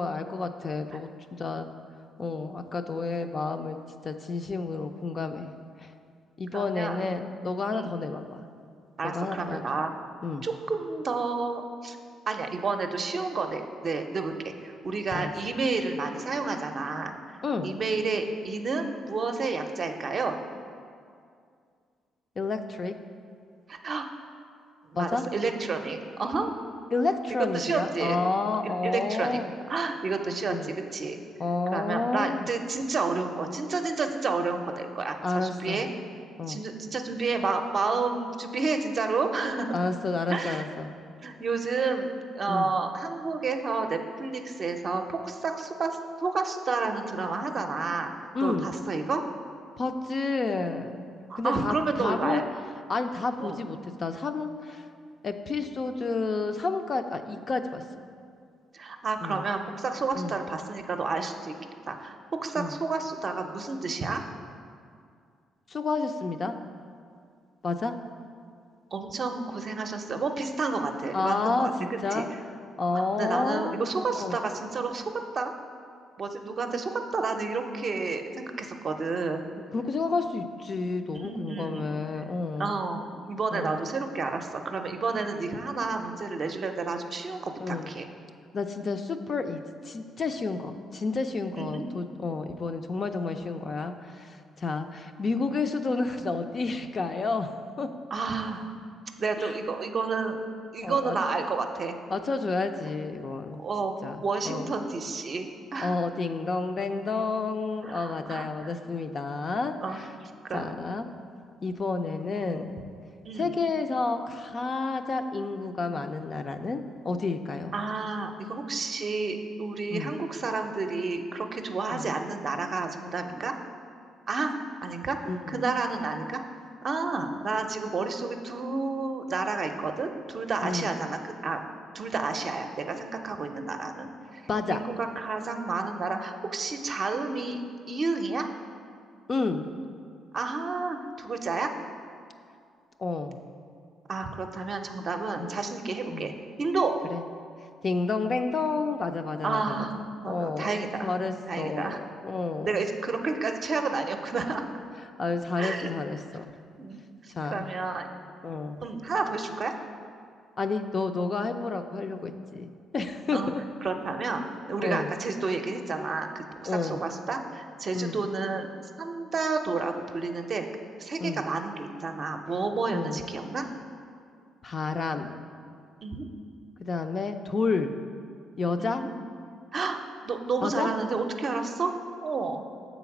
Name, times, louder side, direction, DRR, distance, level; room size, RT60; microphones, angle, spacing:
voice 1, 0.0-1.7 2.2-3.8 4.0-5.5 6.4-8.4 9.0-9.6 10.2-10.5 15.1-15.3 17.4-17.7 22.4-22.9 24.9-25.2 26.9-29.5 30.5-30.7 31.4-32.5 35.2-35.8 36.4-36.6 39.7-40.9 42.5-42.7 48.3-48.7 49.8-51.0 51.3-52.4 52.9-54.8 55.2-57.8 59.2-59.4 60.1-60.3 62.6-62.8 65.7-66.6 67.6-67.9 71.1-72.3 72.8-73.9 74.1-74.4 79.7-82.8 83.5-83.8 87.6-87.9 88.5-97.5 97.8-97.9 99.4-99.5 100.8-101.2 102.1-103.6 104.0-104.2 104.4-104.7 105.8-110.1 110.5-111.1 111.6-112.7 113.4-117.7 119.9-120.1 121.9-122.1 125.3-125.6 130.6-131.0 134.5-134.8 139.3-139.7 143.0-143.4 145.4-145.5 146.1-146.3 147.1-147.2 147.8-149.9 150.2-152.8 155.2-156.5 157.3-157.7 158.4-158.8 160.6-163.6 164.8-165.1 166.7-167.0 167.9-168.2 171.2-171.4 172.9-173.2 174.6-175.3 176.8-177.9 178.6-179.0 180.6-180.9, left 3 dB, 40° left, 7 dB, 0.4 m, -30 dB
voice 2, 6.5-7.0 7.7-7.9 9.0-9.9 10.4-12.0 12.3-17.2 17.6-20.4 23.7-24.1 24.9-26.5 27.5-28.2 28.6-29.4 29.7-31.2 31.7-35.9 36.5-39.7 40.3-40.6 41.2-42.1 42.3-45.9 46.2-49.2 51.3-52.4 53.4-53.6 58.7-61.5 61.9-62.2 62.4-64.2 68.9-71.7 72.1-72.2 72.9-75.5 76.2-79.5 81.1-82.0 82.6-88.1 91.6-91.8 98.1-98.7 99.2-100.4 100.7-102.0 103.6-106.0 107.9-108.7 109.8-110.7 113.2-113.5 117.7-123.5 124.3-124.5 124.8-126.4 126.8-131.7 131.9-134.4 134.7-137.6 137.9-138.5 140.3-141.7 144.1-146.3 146.6-147.0 149.4-150.0 150.2-151.1 151.5-152.0 152.6-154.6 155.6-155.9 156.8-158.1 158.8-159.7 163.3-163.5 163.8-168.7 169.0-170.6 171.0-173.7 176.0-176.3 178.8-179.1 179.7-181.9 182.2-182.6, right 4 dB, 45° right, 5 dB, 0.5 m, -30 dB
7.0 x 4.0 x 5.8 m, 2.2 s
cardioid pair, 90°, 0 cm